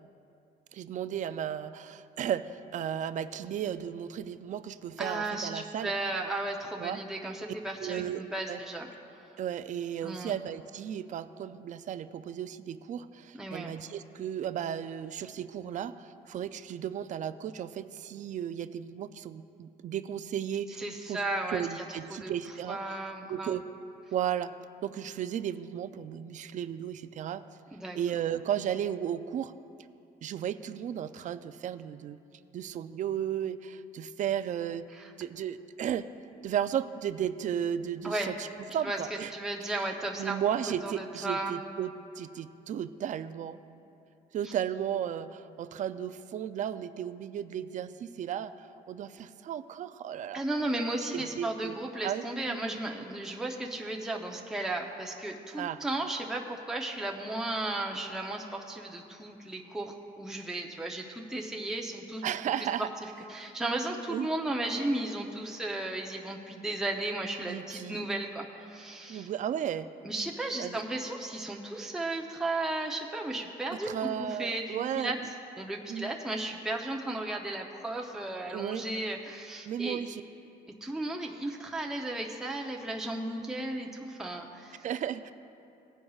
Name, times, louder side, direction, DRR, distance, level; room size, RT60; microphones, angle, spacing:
voice 1, 0.7-5.9 6.8-7.0 7.8-8.6 9.4-21.2 21.5-22.8 23.3-23.6 24.1-24.5 24.8-27.4 27.9-29.5 30.2-32.2 32.5-36.1 36.4-38.5 38.7-39.3 39.7-39.9 40.2-43.6 44.3-50.4 51.1-51.8 52.0-52.2 55.6-55.8 62.2-62.9 64.1-64.3 67.4-68.1 69.1-69.9 70.6-70.8 73.8-75.1 75.9-76.1 78.5-78.8 79.7-80.2 84.8-85.3, right 9 dB, 50° right, 13 dB, 0.4 m, -34 dB
voice 2, 5.0-8.9 10.0-10.3 13.3-13.7 20.8-22.3 22.7-23.5 27.7-28.0 34.9-35.1 38.0-38.3 38.8-39.0 39.3-40.4 40.8-41.6 50.3-62.3 62.8-62.9 63.3-69.3 70.0-80.0 80.8-84.8, right 2 dB, 5° right, 0 dB, 0.7 m, -35 dB
18.0 x 9.8 x 2.4 m, 2.7 s
cardioid pair, 110°, 17 cm